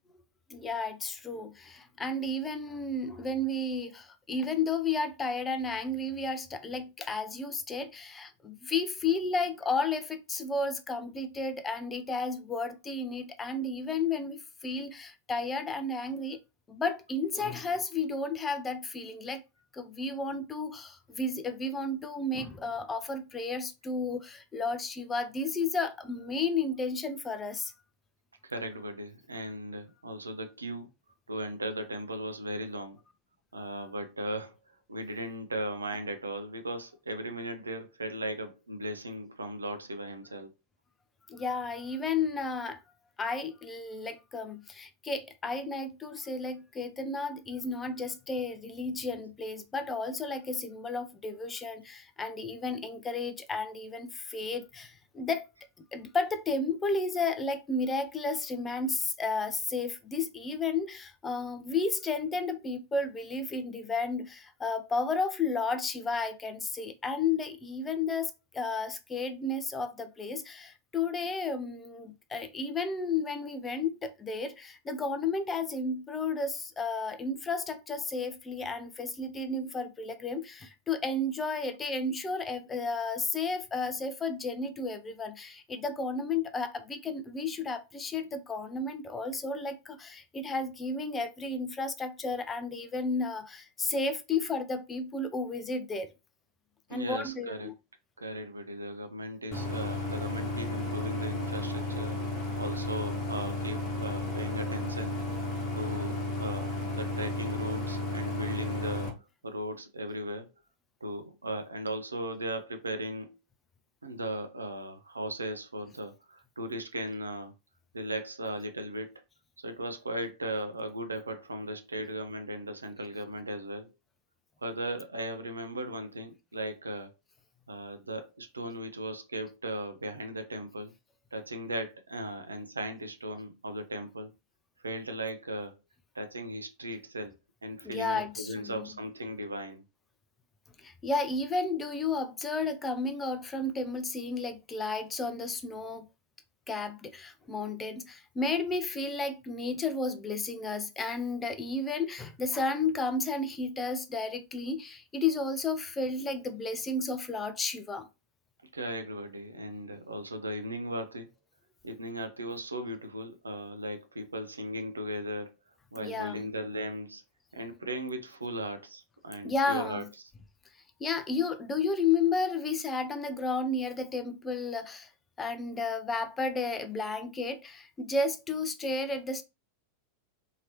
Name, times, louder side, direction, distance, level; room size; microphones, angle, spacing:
voice 1, 0.5-16.4 16.7-19.4 19.7-27.7 41.3-42.8 43.2-55.5 55.9-96.1 96.9-97.7 137.8-138.9 140.8-146.1 146.7-158.1 166.0-166.5 169.4-170.1 171.0-175.1 175.4-179.4, left 3 dB, 20° left, 0.5 m, -32 dB
voice 2, 28.4-30.9 31.3-33.0 33.5-34.6 34.9-40.5 96.9-97.7 98.2-102.2 102.6-105.2 105.7-110.5 111.0-113.4 114.0-117.5 117.9-119.2 119.6-123.9 124.6-127.1 127.7-130.9 131.3-134.3 134.8-135.8 136.1-137.3 137.6-139.8 158.7-161.3 161.8-165.5 165.9-167.2 167.5-170.3, right 1 dB, 80° right, 0.5 m, -37 dB
Idling, 99.5-109.1, left 2 dB, 35° left, 1.0 m, -33 dB
2.9 x 2.8 x 2.9 m
figure-of-eight pair, 90°, 0 cm